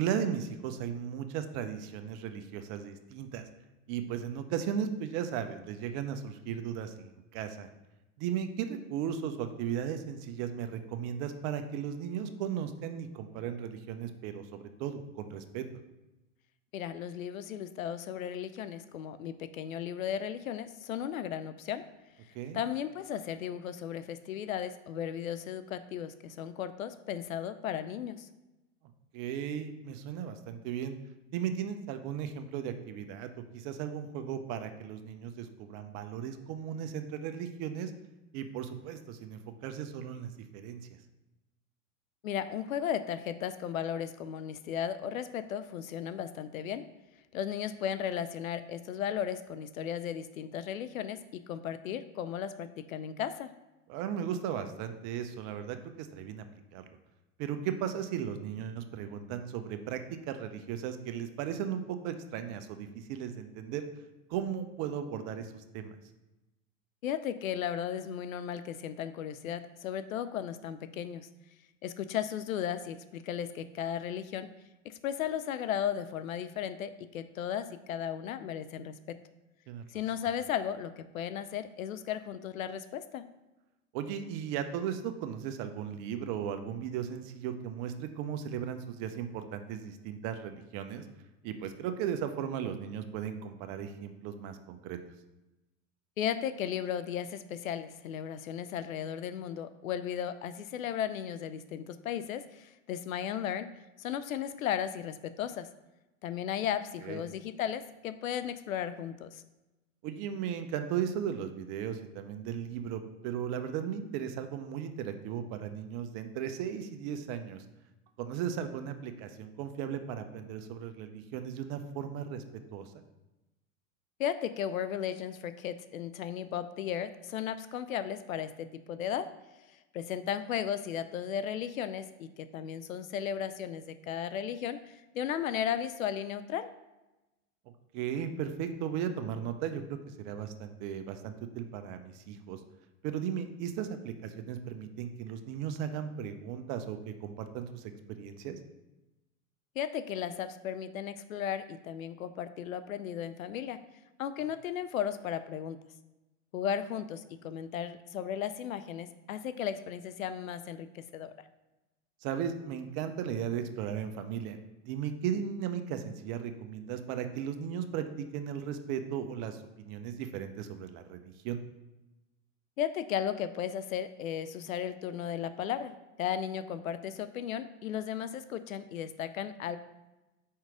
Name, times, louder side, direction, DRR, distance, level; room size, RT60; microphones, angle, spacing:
voice 1, 0.0-3.4 3.9-7.7 8.2-15.7 22.3-22.6 29.1-31.0 31.3-33.3 33.5-37.9 38.3-40.8 53.9-56.4 56.7-56.8 57.4-60.0 60.3-63.9 64.3-65.9 79.7-79.8 83.9-91.1 91.4-95.0 107.0-107.2 110.0-117.6 118.2-122.4 122.7-122.9 137.9-142.6 143.0-148.6 162.2-171.6, right 8 dB, 45° right, 8 dB, 0.7 m, -36 dB
voice 2, 16.7-21.8 22.5-28.3 42.2-46.9 47.3-53.5 67.0-71.3 71.8-74.5 74.9-79.2 79.9-83.3 96.2-103.7 104.0-105.7 106.2-109.4 124.2-129.3 129.9-136.7 149.8-153.8 154.2-155.8 156.5-161.3 172.8-175.9 176.2-179.8, left 9 dB, 80° left, 12 dB, 0.5 m, -35 dB
4.7 x 4.3 x 4.9 m, 1.0 s
hypercardioid pair, 100°, 40 cm